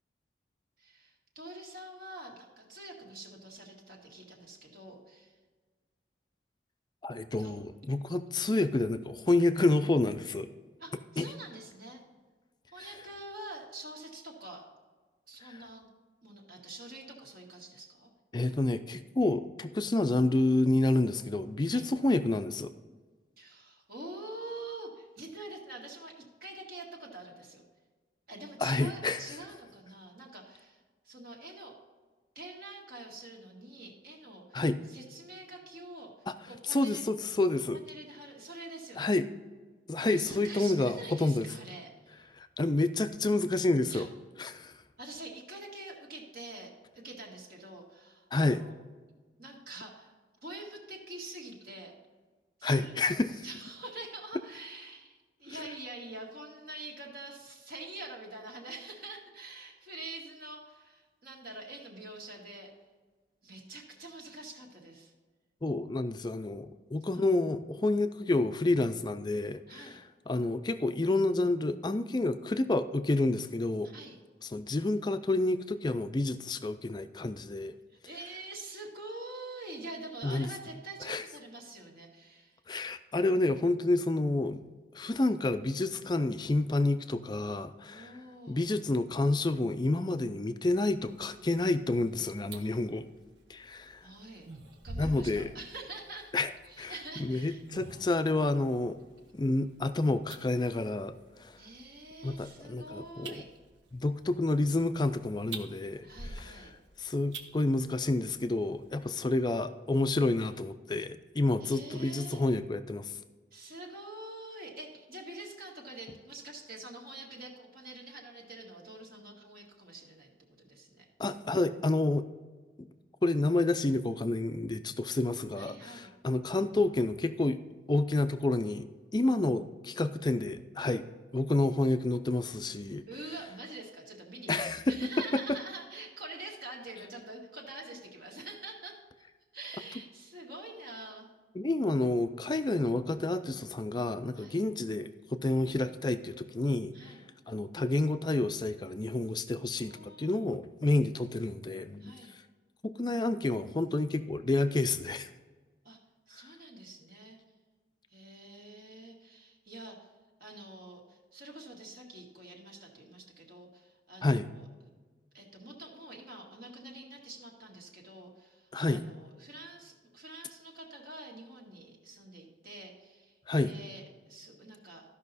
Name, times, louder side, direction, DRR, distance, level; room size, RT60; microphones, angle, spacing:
voice 1, 0.8-5.4 7.3-7.5 10.8-12.0 12.7-14.6 15.3-15.9 16.2-18.1 21.6-21.9 23.4-27.6 28.3-31.7 32.4-37.0 37.8-39.2 39.9-42.3 43.9-44.1 45.0-48.8 49.4-50.1 50.4-51.9 52.6-52.9 53.3-62.7 63.4-65.1 67.1-67.2 69.7-70.0 73.8-74.2 77.9-82.6 87.8-88.7 94.0-94.5 94.8-96.3 96.6-97.6 101.6-103.5 106.0-106.7 111.6-112.4 113.5-121.1 125.6-126.1 133.1-139.0 139.5-141.3 144.4-144.6 146.9-147.2 149.8-150.5 152.0-152.3 155.8-156.0 156.3-157.4 158.1-160.1 160.4-164.6 165.3-175.0, right 2 dB, 55° right, -1 dB, 1.9 m, -46 dB
voice 2, 7.0-10.5 11.2-11.3 15.5-15.6 18.3-22.7 28.6-29.2 34.5-34.8 36.3-36.4 36.7-37.8 39.0-39.3 39.9-41.5 42.4-44.0 44.4-44.7 48.3-48.6 52.6-53.3 65.6-69.9 70.3-73.9 74.5-77.7 80.2-80.5 81.1-81.2 82.7-84.6 84.9-88.1 88.5-93.1 93.5-94.0 95.0-95.5 96.3-96.5 96.8-96.9 97.2-99.0 99.3-101.5 102.2-103.3 103.9-106.7 107.0-113.1 121.2-122.3 122.8-122.9 123.2-127.6 127.9-128.9 129.1-131.0 131.3-133.0 134.5-134.9 135.3-135.6 141.6-147.1 147.5-152.1 152.8-155.3 164.2-164.5 168.7-169.0 173.5-173.7, left 2 dB, 25° left, 11 dB, 0.4 m, -29 dB
variety of tuts, 90.7-109.0, right 2 dB, 90° right, 1.1 m, -49 dB
14.5 x 5.7 x 4.1 m, 1.3 s
head